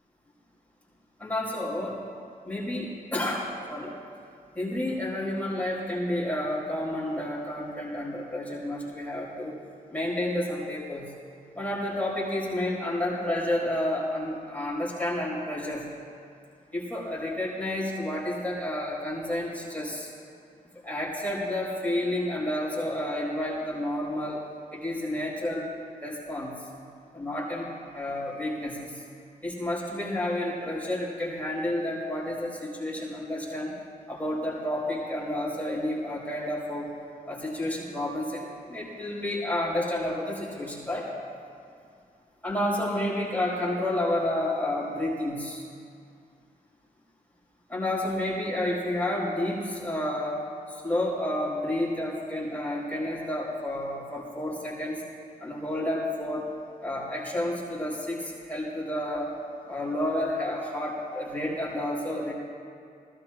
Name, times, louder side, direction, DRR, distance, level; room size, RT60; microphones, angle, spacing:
voice 1, 1.2-2.0 2.4-3.9 4.5-9.5 9.9-11.1 11.5-15.8 16.7-20.1 20.8-24.4 24.7-25.6 26.0-26.6 27.1-28.9 29.4-33.7 34.1-36.9 37.3-41.1 42.4-45.6 47.7-50.3 50.7-55.0 55.4-56.4 56.8-59.3 59.7-62.3, left 1 dB, 10° left, -7 dB, 4.4 m, -30 dB
19.5 x 16.5 x 2.9 m, 2.3 s
cardioid pair, 65°, 16 cm